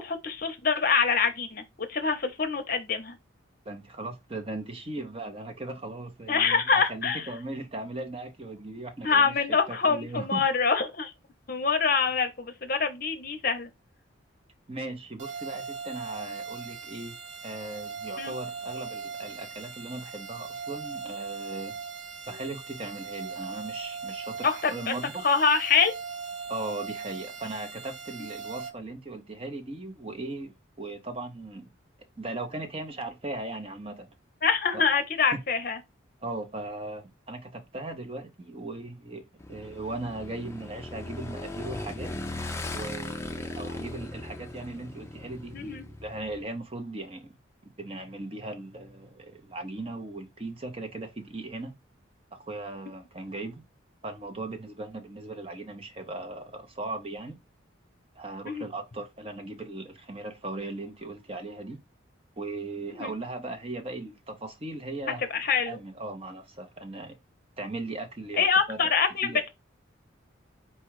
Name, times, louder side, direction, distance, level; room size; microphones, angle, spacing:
voice 1, 0.0-1.6 1.9-3.2 6.3-7.2 9.0-11.1 11.5-13.7 18.2-18.3 24.4-24.9 25.2-25.9 34.4-35.8 45.5-45.8 58.5-58.7 62.9-63.1 65.3-65.8 68.4-69.5, left 5 dB, 45° left, 0.7 m, -25 dB
voice 2, 3.6-10.4 14.7-17.2 17.4-21.8 22.3-25.3 26.5-31.7 32.2-34.1 34.7-34.8 35.3-35.4 36.2-42.1 42.7-51.8 52.3-53.6 54.0-57.4 58.2-61.8 62.4-65.3 65.7-67.2 67.6-68.9 69.2-69.4, right 2 dB, 30° right, 0.7 m, -38 dB
sound 1, 15.2-28.7, right 5 dB, 75° right, 0.7 m, -39 dB
Motorcycle / Engine, 39.4-46.4, left 2 dB, 15° left, 0.4 m, -38 dB
4.3 x 2.3 x 4.6 m
head